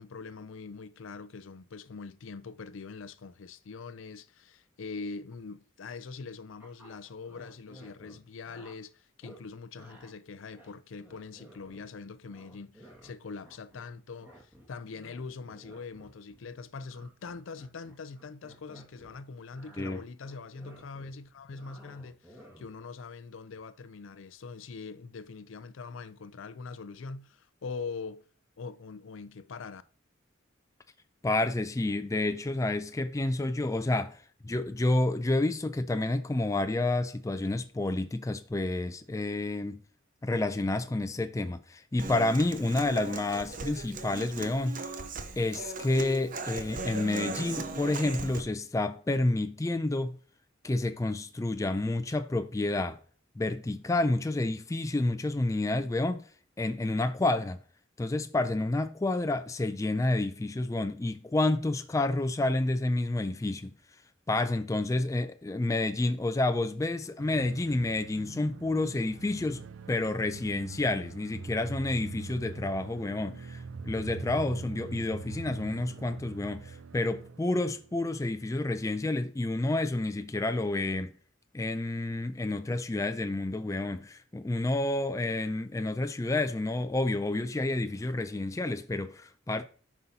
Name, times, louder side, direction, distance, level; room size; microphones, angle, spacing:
voice 1, 0.0-28.2 28.6-29.8, left 4 dB, 80° left, 0.5 m, -43 dB
sound 1, 6.6-8.7 9.2-9.4 9.7-10.1 10.4-12.0 12.2-13.9 14.2-19.2 19.5-22.8, equal, 10° right, 1.8 m, -54 dB
voice 2, 31.2-39.8 40.2-44.8 45.4-50.2 50.6-53.0 53.4-56.2 56.6-57.6 58.0-63.7 64.3-69.6 69.9-81.1 81.5-89.6, left 2 dB, 15° left, 0.4 m, -29 dB
Human voice / Acoustic guitar, 42.0-48.4, right 3 dB, 45° right, 0.7 m, -38 dB
sound 2, 67.2-77.9, right 4 dB, 85° right, 0.4 m, -43 dB
9.4 x 5.5 x 2.8 m
head